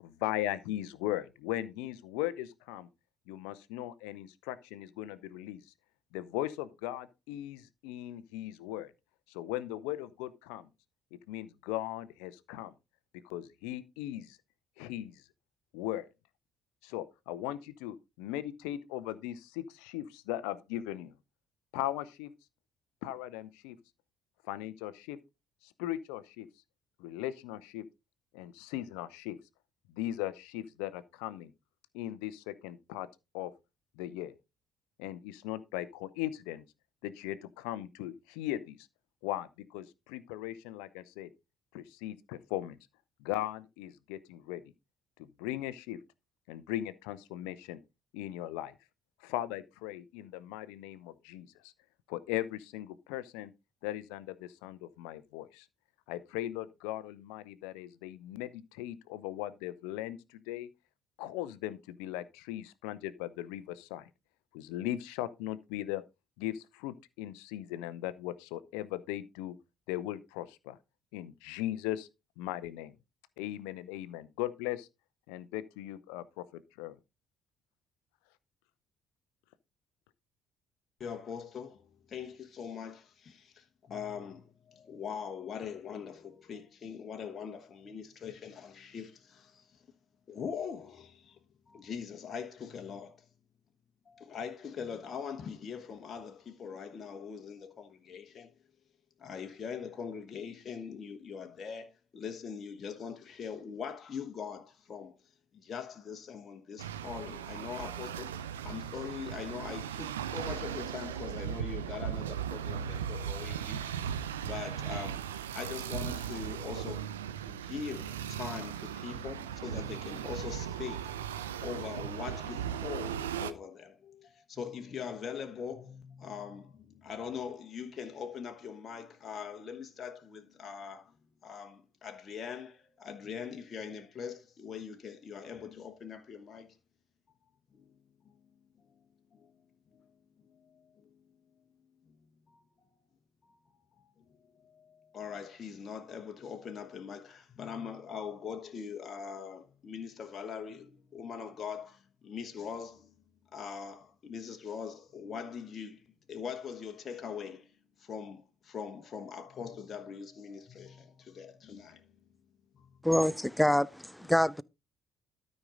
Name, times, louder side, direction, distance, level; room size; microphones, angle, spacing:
voice 1, 0.0-2.9 3.3-5.6 6.1-8.9 9.3-10.7 11.1-12.7 13.2-14.4 14.8-15.2 15.7-16.1 16.8-21.1 21.7-22.3 23.0-23.8 24.5-25.2 25.6-26.5 27.0-27.8 28.3-29.4 29.9-31.5 31.9-33.1 33.3-33.5 34.0-34.3 35.0-36.6 37.0-38.9 39.2-41.3 41.7-42.8 43.2-44.6 45.2-46.0 46.5-47.8 48.1-48.7 49.2-51.7 52.1-53.5 53.8-55.7 56.1-60.7 61.2-64.1 64.5-66.0 66.4-69.6 69.9-70.8 71.1-72.1 72.4-72.9 73.4-74.9 75.3-76.9, left 14 dB, 75° left, 0.7 m, -38 dB
voice 2, 81.0-89.8 90.3-91.4 91.7-93.3 94.0-98.5 99.2-114.1 114.4-117.1 117.5-131.2 131.4-136.8 137.7-138.0 138.2-138.4 138.8-138.9 139.3-139.6 139.9-140.1 140.4-141.2 142.0-142.2 142.5-143.0 143.4-143.7 144.3-153.2 153.5-156.0 156.3-162.2 162.7-163.0, left 7 dB, 45° left, 1.2 m, -42 dB
sound 1, 106.8-123.5, right 9 dB, 85° right, 0.6 m, -37 dB
voice 3, 163.0-164.6, left 1 dB, 5° left, 0.5 m, -26 dB
13.0 x 5.3 x 3.8 m
hypercardioid pair, 50°, 0 cm